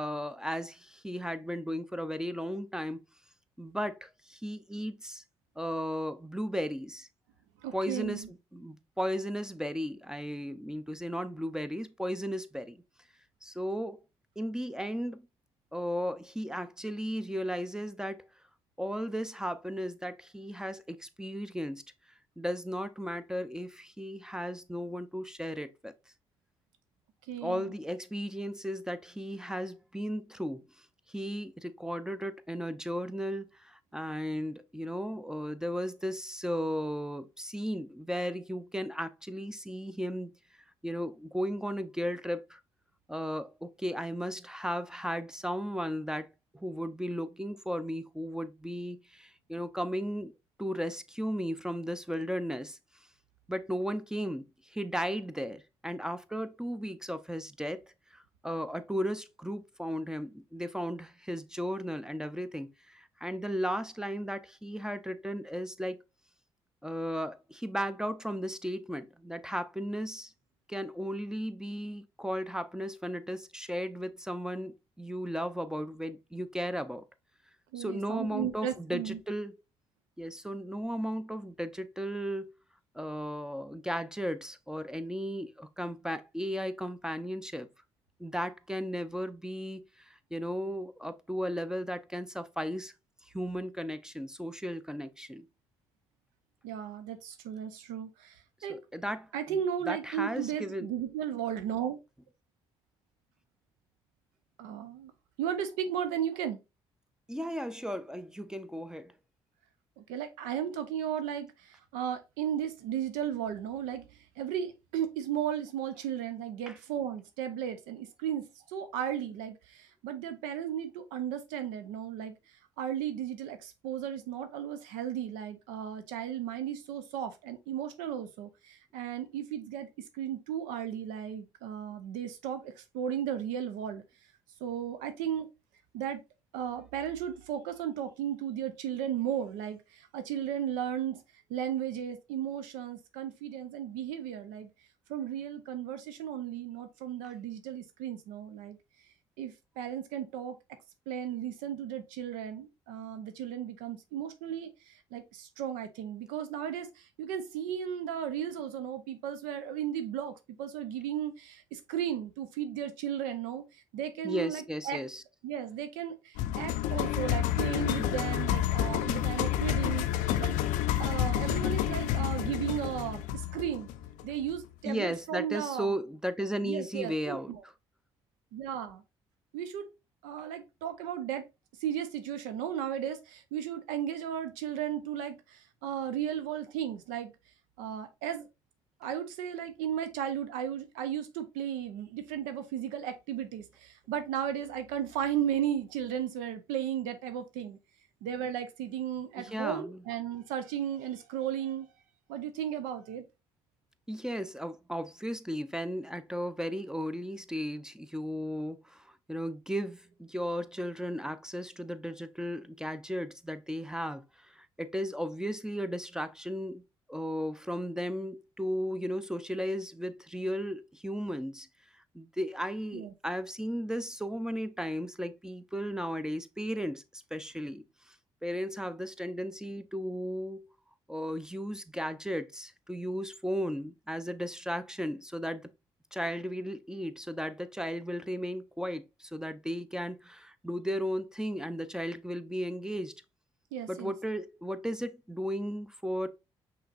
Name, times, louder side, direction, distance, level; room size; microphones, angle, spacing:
voice 1, 0.0-3.0 3.6-5.2 5.6-7.1 7.7-12.8 13.4-14.0 14.4-15.3 15.7-18.2 18.8-21.8 22.4-25.9 27.4-30.6 31.1-40.3 40.8-42.6 43.1-46.3 46.5-50.3 50.6-52.8 53.5-54.4 54.7-57.8 58.1-66.0 66.8-70.3 70.7-77.0 77.8-79.6 80.2-82.5 82.9-87.7 88.2-92.9 93.3-95.5 98.7-99.6 99.9-100.9 107.3-109.1 116.7-116.8 164.2-165.2 174.8-177.7 199.4-200.0 204.1-216.8 217.1-221.7 222.1-228.1 228.4-230.7 231.1-235.7 236.1-243.1 243.9-246.3, equal, 5° right, 0.5 m, -35 dB
voice 2, 7.6-8.3 27.3-27.6 77.7-79.2 96.6-98.3 98.6-98.8 99.3-102.0 104.6-105.1 105.4-106.6 110.0-114.0 114.4-122.3 122.8-129.9 130.1-134.0 134.6-135.5 135.9-136.2 136.5-141.2 141.5-144.7 145.1-148.8 149.4-150.6 151.1-154.7 155.1-160.3 160.6-163.6 163.9-165.0 165.4-170.6 171.0-173.2 173.5-173.9 174.2-175.9 176.6-177.6 178.5-179.0 179.5-179.9 180.2-181.5 181.8-187.3 187.8-188.5 189.0-197.8 198.2-201.9 202.3-203.2 222.9-223.1 243.7-244.1, right 10 dB, 75° right, 0.5 m, -35 dB
sound 1, 166.4-174.5, left 12 dB, 70° left, 0.4 m, -29 dB
5.7 x 3.1 x 2.4 m
hypercardioid pair, 45°, 13 cm